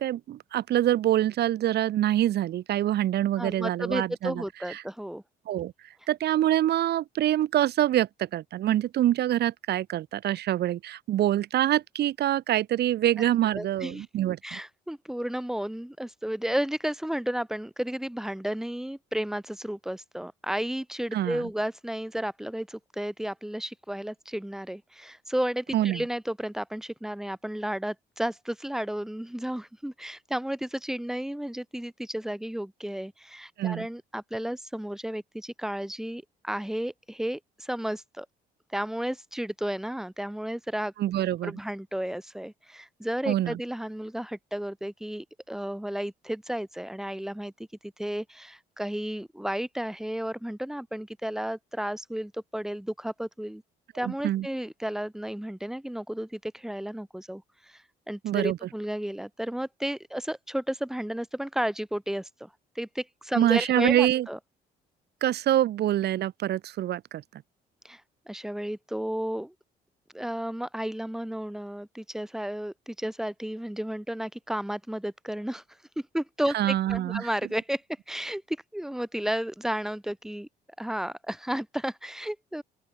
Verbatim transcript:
काय आपलं जर बोलचाल जरा नाही झाली, काही भांडण हां, वगैरे झालं, वाद मतभेद तर झाला होतात. हो. हो. तर त्यामुळे मग प्रेम कसं व्यक्त करतात? म्हणजे तुमच्या घरात काय करतात अशा वेळी? बोलता आहात की का काहीतरी वेगळा मार्ग अजिबात नाही. निवडतात? पूर्ण मौन असतं. म्हणजे म्हणजे कसं म्हणतो ना आपण, कधी-कधी भांडणही प्रेमाचंच रूप असतं. आई चिडते हां. उगाच नाही, जर आपलं काही चुकतंय, ती आपल्याला शिकवायलाच चिडणार आहे. सो आणि ती हो ना. चिडली नाही तोपर्यंत आपण शिकणार नाही. आपण लाडात जास्तच लाडवून जाऊन त्यामुळे तिचं चिडणंही म्हणजे ती तिच्या जागी योग्य आहे. हं. कारण आपल्याला समोरच्या व्यक्तीची काळजी आहे हे समजतं. त्यामुळेच चिडतोय ना, त्यामुळेच राग बरोबर. भांडतोय असं आहे. जर हो ना. एखादी लहान मुलगा हट्ट करतोय, की अ, मला इथेच जायचंय आणि आईला माहिती की तिथे काही वाईट आहे और म्हणतो ना आपण, की त्याला त्रास होईल, तो पडेल, दुखापत होईल. हं, त्यामुळेच हं. ती त्याला नाही म्हणते ना, की "नको तू तिथे खेळायला नको जाऊ." आणि जरी तो बरोबर. मुलगा गेला, तर मग ते असं छोटंसं भांडण असतं, पण काळजीपोटी असतं. ते ते मग समजायला अशा वेळ वेळी लागतं. कसं बोलायला परत सुरुवात करतात? अशा वेळी तो अ, मग आईला मनवणं, तिच्या सा तिच्यासाठी म्हणजे म्हणतो ना, की कामात मदत करणं. तोच एक हां. चांगला मार्ग आहे. ती मग तिला जाणवतं, की हां, आता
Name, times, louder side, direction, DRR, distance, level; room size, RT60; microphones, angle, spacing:
voice 1, 0.0-4.8 5.5-5.7 6.1-14.6 21.1-21.4 25.7-26.0 33.6-33.9 41.0-41.6 43.3-43.6 54.0-54.5 58.2-58.6 63.3-64.3 65.2-67.2 76.5-77.3, right 12 dB, 65° right, 3.2 m, -25 dB
voice 2, 3.4-5.2 13.2-13.3 13.5-14.1 14.4-38.3 38.7-40.9 41.4-47.5 48.0-53.6 53.9-62.5 62.8-64.4 67.8-68.0 68.3-69.5 70.1-75.6 76.1-77.8 78.1-80.5 80.8-82.6, equal, 5° right, 2.0 m, -33 dB
open air
cardioid pair, 150°, 18 cm